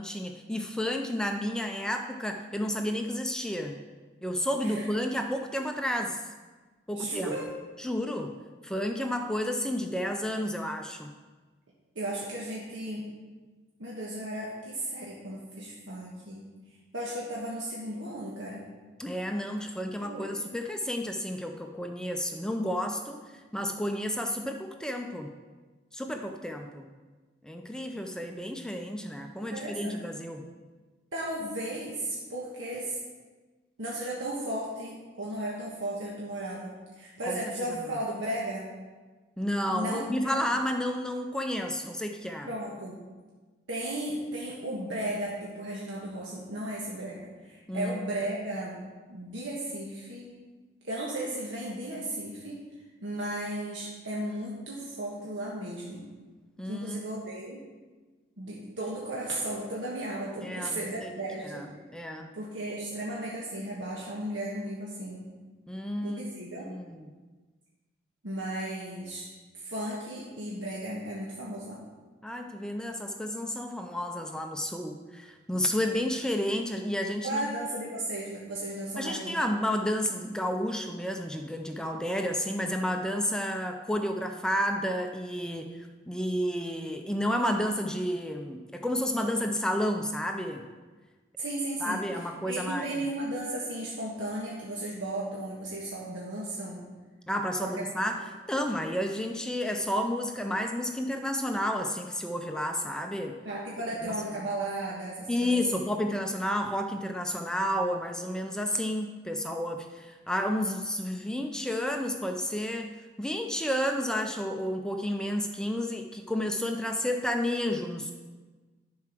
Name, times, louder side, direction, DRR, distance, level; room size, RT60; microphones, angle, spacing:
voice 1, 0.0-3.8 4.2-6.2 6.9-7.3 7.8-8.3 8.6-11.1 19.0-23.2 23.5-25.3 25.9-26.9 27.4-30.4 37.3-37.4 37.7-37.8 39.4-42.5 47.7-48.0 56.6-57.0 60.4-61.1 61.4-61.7 61.9-62.3 65.7-66.2 66.6-67.1 72.2-77.4 79.0-90.7 91.8-92.9 97.3-103.4 104.0-104.1 105.3-112.9 113.2-118.1, equal, 5° left, 4 dB, 0.4 m, -31 dB
voice 2, 6.9-7.5 11.9-13.1 13.8-16.4 16.9-18.7 20.0-20.3 29.5-30.1 31.1-33.0 33.8-38.7 39.7-40.4 42.5-43.0 43.7-48.8 49.1-50.3 50.8-52.6 53.0-56.0 56.7-57.6 58.4-61.7 62.3-65.3 66.0-66.7 68.2-69.3 69.5-71.8 77.2-79.3 91.4-92.0 92.5-96.8 97.6-97.9 98.2-98.3 103.4-105.9, right 1 dB, 85° right, -5 dB, 1.4 m, -35 dB
11.0 x 4.7 x 6.0 m, 1.3 s
head